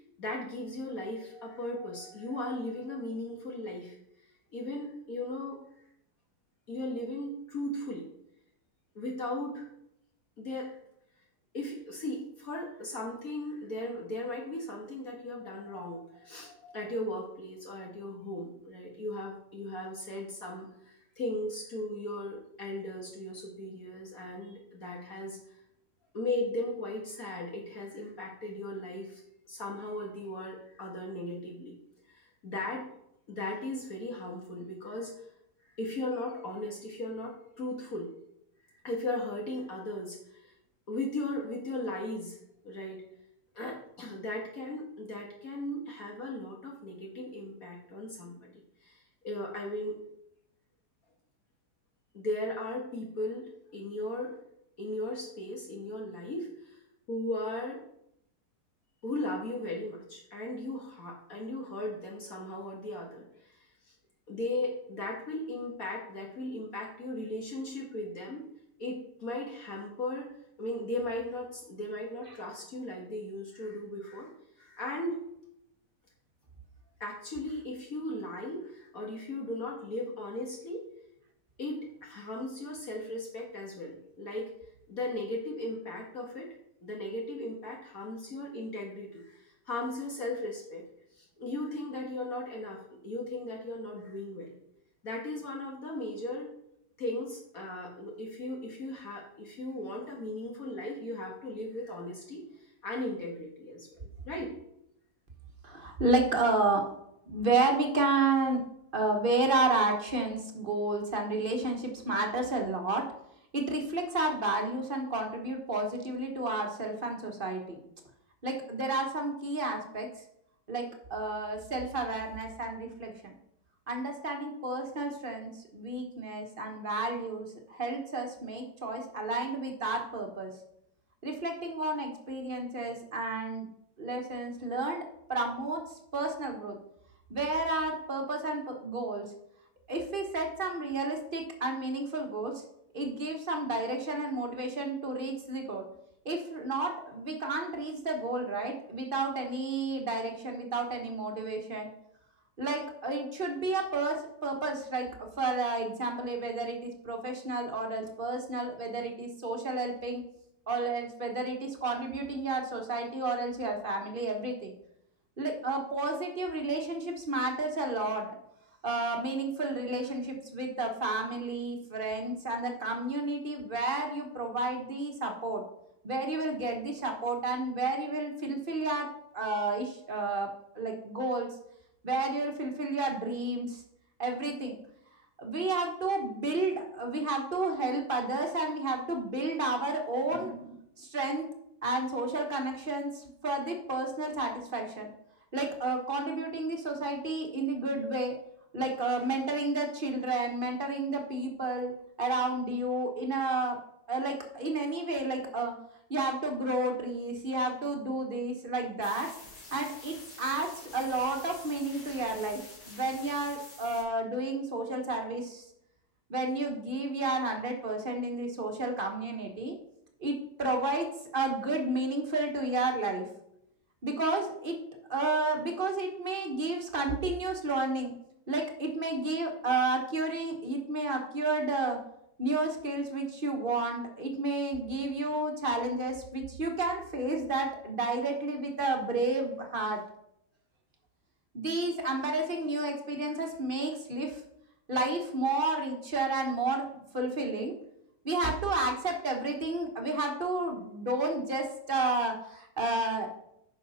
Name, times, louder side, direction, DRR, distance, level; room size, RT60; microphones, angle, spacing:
voice 1, 0.2-4.0 4.5-5.6 6.7-8.1 9.0-9.7 10.4-10.8 11.5-25.4 26.1-29.2 29.5-31.8 32.1-32.8 33.3-35.3 35.7-38.1 38.8-40.5 40.9-42.4 42.6-43.0 43.6-50.0 52.1-54.3 54.8-57.8 59.0-63.9 64.3-68.5 68.8-70.3 70.6-74.3 74.6-75.2 77.0-80.8 81.6-84.5 84.9-86.5 86.8-90.8 91.1-92.8 93.0-94.5 95.0-96.5 97.0-104.5, left 1 dB, 60° left, -2 dB, 2.0 m, -37 dB
voice 2, 105.6-107.0 107.3-108.6 108.9-113.1 113.5-117.8 118.4-120.1 120.7-120.8 121.1-123.3 123.9-130.5 131.2-133.7 134.0-135.0 135.3-135.8 136.1-136.8 137.3-139.2 139.9-142.6 142.9-145.9 146.2-151.9 152.6-160.2 160.7-164.7 165.4-168.3 168.8-175.6 176.0-179.1 179.3-180.5 180.7-181.5 182.0-183.8 184.2-184.8 185.4-191.5 191.8-195.1 195.5-198.3 198.7-201.9 202.2-203.8 204.1-205.7 206.1-209.3 209.7-212.6 212.8-215.6 216.3-219.7 220.2-221.1 221.3-223.2 224.0-224.8 225.1-228.1 228.5-232.0 232.4-240.0 241.5-244.4 244.9-246.9 247.1-247.7 248.2-253.3, right 2 dB, 35° right, 3 dB, 1.4 m, -31 dB
sound 1, 209.0-214.0, left 2 dB, 90° left, 3.4 m, -48 dB
10.0 x 6.0 x 4.2 m, 0.76 s
omnidirectional pair, 1.8 m